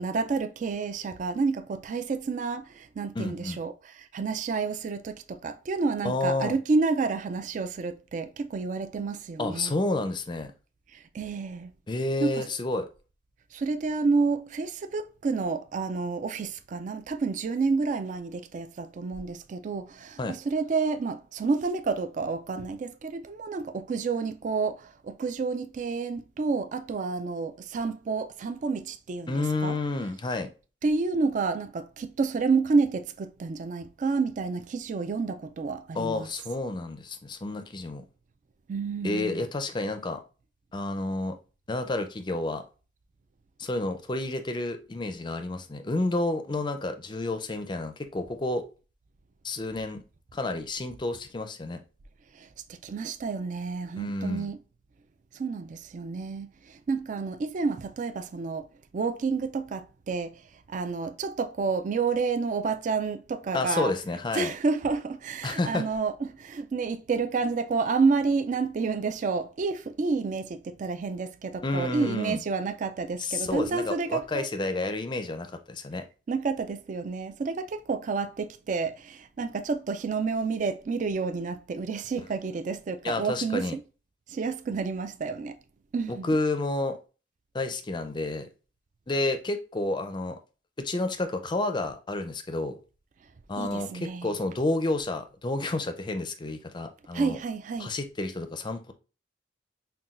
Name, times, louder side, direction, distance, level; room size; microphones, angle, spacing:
voice 1, 0.0-9.7 10.9-11.7 12.2-12.5 13.5-29.3 29.6-29.8 30.8-36.3 38.7-39.4 52.3-52.5 52.8-54.6 55.3-58.6 58.9-60.3 60.7-63.9 64.3-74.5 76.3-83.8 84.3-85.6 85.9-86.3 93.6-94.3 97.1-97.9, right 4 dB, 45° right, 0.3 m, -29 dB
voice 2, 3.1-3.6 6.0-6.6 9.4-10.5 11.9-12.9 20.2-20.4 29.3-30.5 35.9-38.0 39.0-40.2 40.7-41.4 41.7-42.6 43.6-48.6 49.4-50.0 50.3-51.8 54.0-54.5 63.5-64.5 65.4-65.8 71.6-72.4 73.2-76.0 83.0-83.8 86.1-87.0 87.5-88.5 89.1-90.4 90.8-92.8 93.5-97.4 97.8-98.9, left 2 dB, 25° left, 0.4 m, -30 dB
5.7 x 2.3 x 2.4 m
head